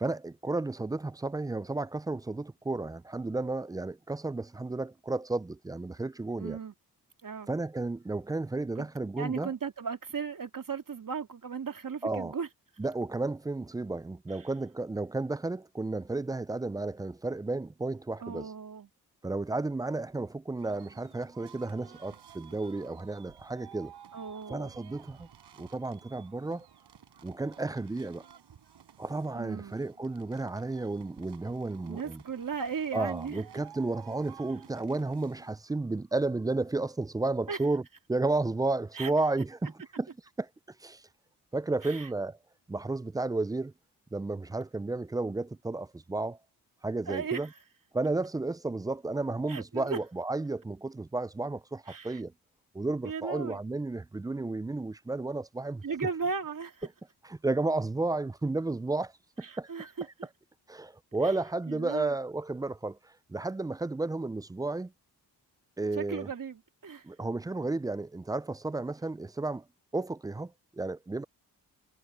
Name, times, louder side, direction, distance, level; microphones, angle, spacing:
voice 1, 0.0-6.6 7.5-9.5 12.0-12.3 12.8-18.5 19.2-23.9 24.5-25.3 25.6-26.7 27.2-28.2 29.0-32.2 32.9-37.8 38.1-40.5 40.8-41.0 41.5-42.4 42.7-43.7 44.1-46.4 46.8-47.5 47.9-52.3 52.7-55.8 57.2-59.1 59.4-59.9 60.7-63.0 63.3-64.9 65.8-66.3 67.0-69.6 69.9-71.3, right 2 dB, 10° right, 0.3 m, -32 dB
voice 2, 6.4-6.7 7.2-7.5 8.7-8.9 9.2-12.5 14.3-14.5 18.2-18.9 24.1-24.7 29.3-29.7 31.9-33.4 37.5-37.6 38.9-39.1 41.8-42.1 47.1-47.5 49.5-50.0 51.9-52.2 53.0-53.6 55.8-56.9 59.4-60.1 61.2-61.3 61.7-62.2 65.9-67.0, right 5 dB, 50° right, 3.0 m, -36 dB
sound 1, 20.6-35.5, right 9 dB, 80° right, 5.3 m, -54 dB
cardioid pair, 65°, 40 cm